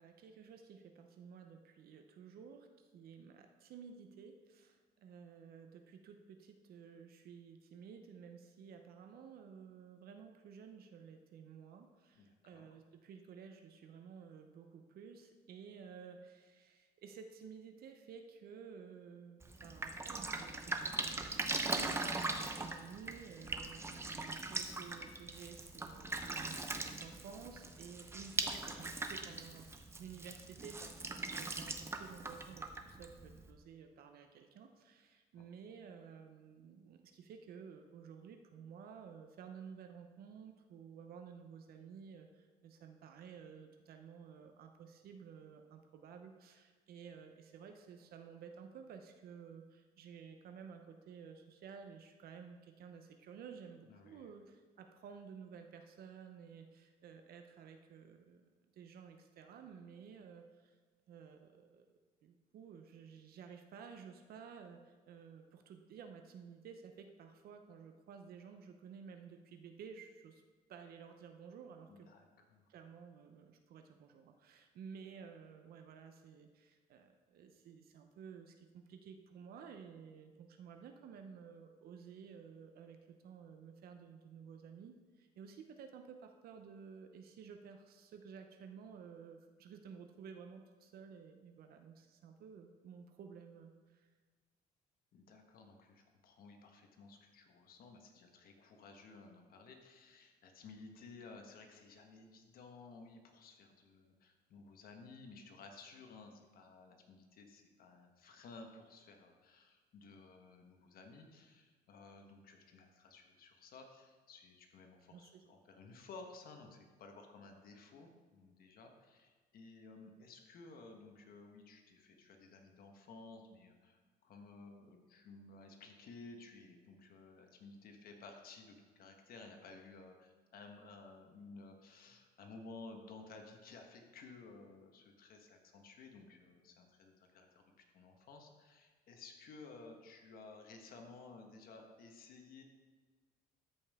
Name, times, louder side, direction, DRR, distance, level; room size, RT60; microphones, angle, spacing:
voice 1, 0.0-60.8 61.1-70.4 70.7-72.1 72.7-94.1 115.1-115.4, right 6 dB, 65° right, 6 dB, 0.8 m, -54 dB
voice 2, 12.1-12.8 35.4-35.5 53.9-54.3 71.9-72.7 95.1-137.6 137.9-142.6, left 3 dB, 60° left, 3 dB, 1.3 m, -55 dB
Drip, 19.4-33.5, right 2 dB, 15° right, 0.7 m, -41 dB
13.0 x 5.4 x 3.6 m, 1.4 s
cardioid pair, 110°, 17 cm